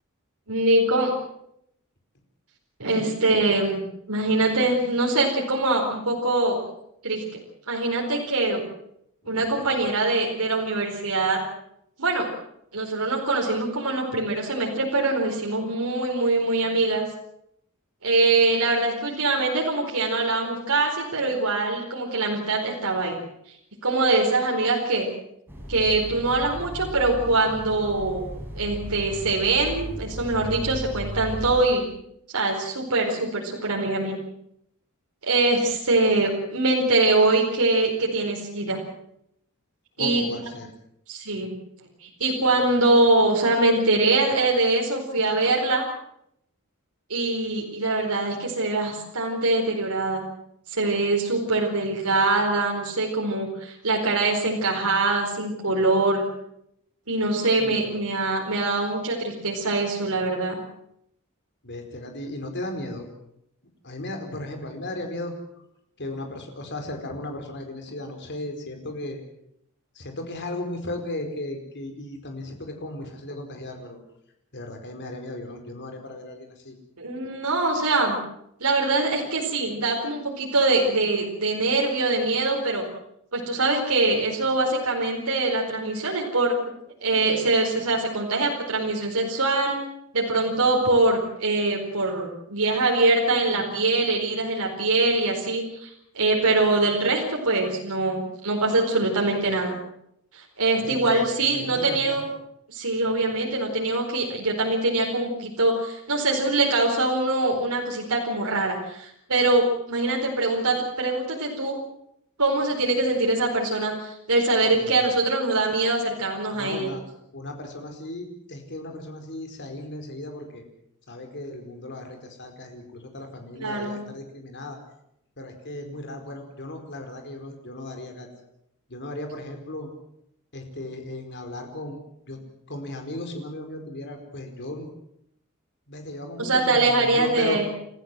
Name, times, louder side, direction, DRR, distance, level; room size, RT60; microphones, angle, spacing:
voice 1, 0.5-1.1 2.8-3.8 4.1-6.6 7.0-7.4 7.7-8.6 9.3-11.4 12.0-12.3 12.7-17.0 18.0-23.2 23.8-25.1 25.7-28.3 28.5-31.8 32.3-34.2 35.2-38.8 40.0-40.2 41.1-41.6 42.0-45.9 47.1-50.3 50.7-56.3 57.1-60.6 77.0-78.2 78.6-82.8 83.3-86.5 87.0-89.8 90.1-99.7 100.3-102.2 102.7-111.8 112.4-116.9 123.6-124.0 136.4-137.7, right 2 dB, 85° right, -1 dB, 4.5 m, -23 dB
voice 2, 9.2-9.6 40.0-40.7 57.6-57.8 61.6-63.1 63.8-65.3 66.0-69.2 69.9-74.0 74.5-76.7 100.8-102.2 114.7-114.9 116.5-117.0 117.3-120.6 121.1-124.8 125.4-128.3 128.9-129.9 130.5-132.0 132.3-132.4 132.7-134.9 135.9-137.6, left 1 dB, 55° left, 4 dB, 4.8 m, -36 dB
sound 1, 25.5-31.7, equal, 10° right, 6.6 m, -36 dB
29.5 x 14.5 x 7.7 m, 0.76 s
head